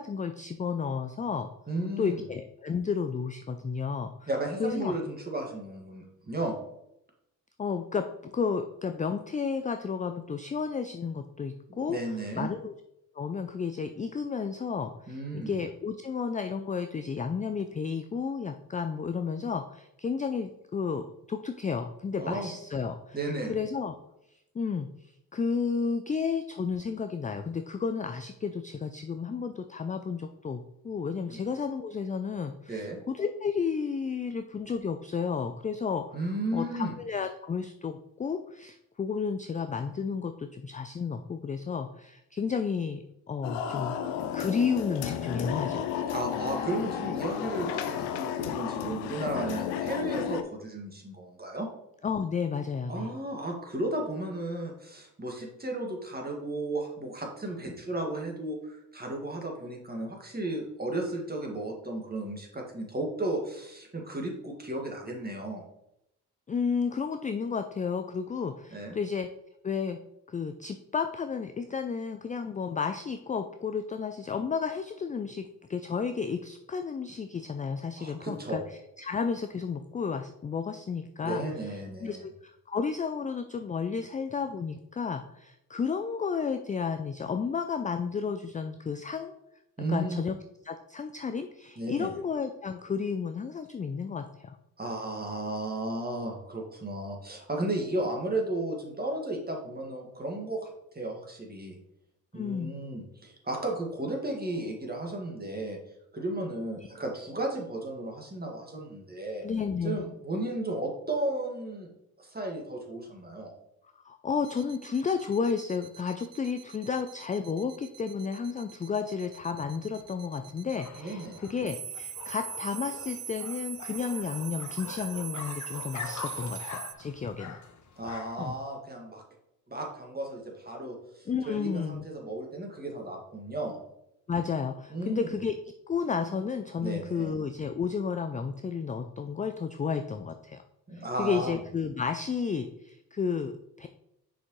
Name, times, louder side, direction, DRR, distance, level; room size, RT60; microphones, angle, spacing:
voice 1, 0.0-1.5 2.0-4.3 4.6-5.0 7.6-12.7 13.1-23.2 23.5-23.9 24.5-36.2 36.5-44.0 44.3-45.9 52.0-53.1 66.5-69.3 69.6-70.0 70.3-78.6 79.0-81.4 82.0-89.3 89.8-90.4 90.7-94.6 102.3-102.7 109.4-110.0 114.0-127.6 128.4-128.5 131.3-132.1 134.3-135.5 135.9-140.6 141.2-143.9, left 5 dB, 20° left, 8 dB, 0.4 m, -32 dB
voice 2, 1.7-2.2 4.3-6.6 11.9-12.5 15.1-15.5 22.2-22.5 23.1-23.5 31.3-31.4 32.7-33.0 36.1-36.9 46.1-51.7 52.9-65.6 68.7-69.0 78.0-78.6 81.2-82.2 89.8-90.2 91.8-92.1 94.8-101.8 102.3-105.8 106.1-109.5 109.8-111.9 112.2-113.5 121.0-121.4 128.0-129.2 129.7-133.8 134.9-135.3 136.8-137.3 140.9-141.6, right 1 dB, 20° right, 0 dB, 1.8 m, -34 dB
sound 1, 43.4-50.4, left 9 dB, 80° left, 0.6 m, -33 dB
sound 2, 114.4-126.9, right 8 dB, 65° right, 0.6 m, -42 dB
sound 3, 119.1-128.6, left 6 dB, 40° left, 0.8 m, -44 dB
6.1 x 5.0 x 3.1 m, 0.81 s
hypercardioid pair, 40°, 45 cm